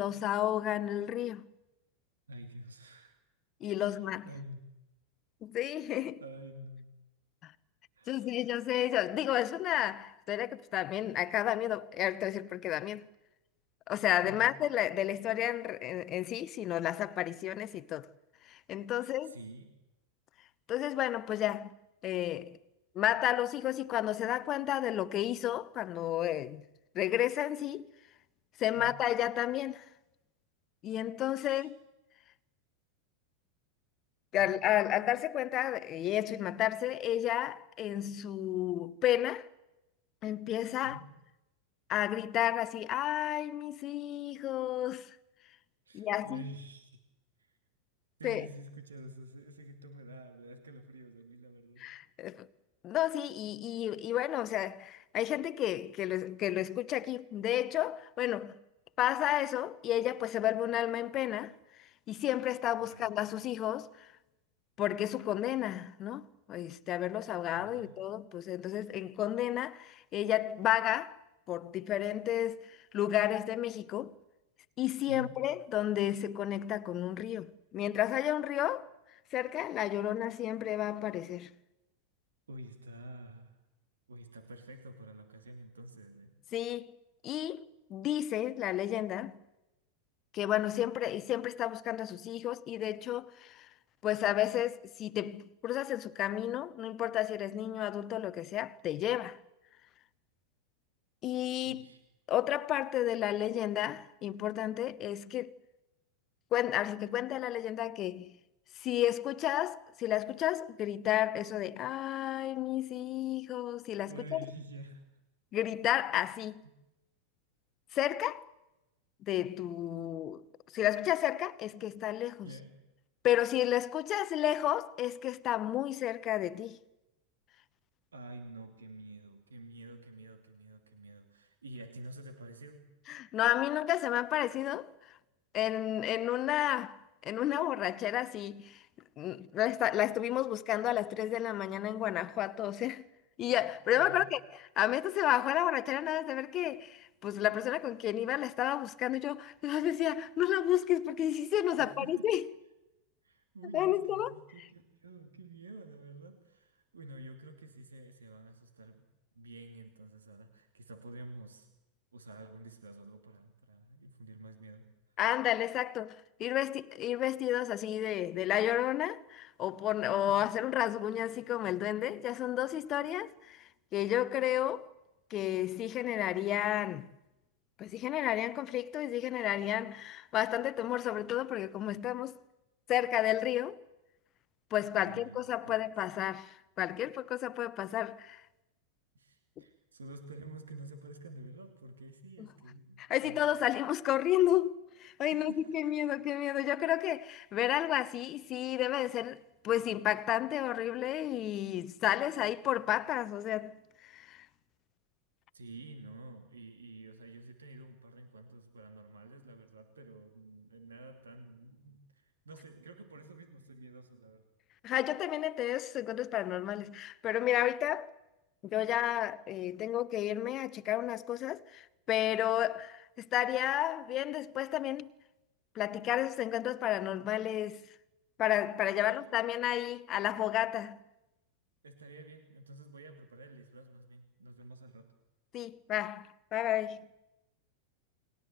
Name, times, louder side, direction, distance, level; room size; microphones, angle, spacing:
voice 1, 0.0-1.5 3.6-4.3 5.4-6.2 7.4-7.5 8.1-13.1 13.9-18.1 18.5-19.3 20.7-21.7 22.0-22.6 22.9-26.6 26.9-27.9 28.6-29.8 30.8-31.8 34.3-39.5 40.2-41.0 41.9-45.2 45.9-46.4 48.2-48.5 51.8-52.5 52.8-58.6 59.0-61.6 62.1-64.1 64.8-71.2 71.5-74.2 74.8-78.9 79.3-81.5 86.5-87.0 87.2-89.4 90.3-93.7 94.0-99.4 101.2-101.9 102.3-105.5 106.5-108.4 108.8-114.4 115.5-116.6 117.9-118.5 119.2-120.4 120.7-122.5 123.2-126.8 133.1-135.1 135.5-138.8 139.2-143.1 143.4-144.4 144.8-152.4 153.7-154.3 165.2-174.9 175.3-177.1 177.8-182.4 182.9-183.8 184.7-188.4 192.4-192.5 193.0-203.7 204.0-204.5 214.8-218.1 218.6-225.1 225.7-227.8 228.4-231.0 235.5-237.1, left 13 dB, 35° left, 1.0 m, -32 dB
voice 2, 2.3-3.2 3.8-4.6 6.2-7.0 8.0-8.5 14.2-14.5 19.0-19.7 28.7-29.0 31.4-31.7 34.3-34.6 40.8-41.1 45.9-46.9 47.4-47.6 48.2-51.8 62.8-63.2 67.5-68.0 75.1-75.4 82.5-83.6 84.1-86.3 101.6-102.0 114.1-115.0 122.4-122.8 128.1-132.9 143.9-144.3 151.8-152.3 153.2-159.0 159.3-161.7 162.1-164.9 170.3-170.4 185.0-185.8 189.1-193.4 195.3-196.1 205.5-214.4 229.0-229.3 231.8-235.1, right 1 dB, 70° right, 2.6 m, -49 dB
29.0 x 21.0 x 8.1 m
figure-of-eight pair, 90°, 0 cm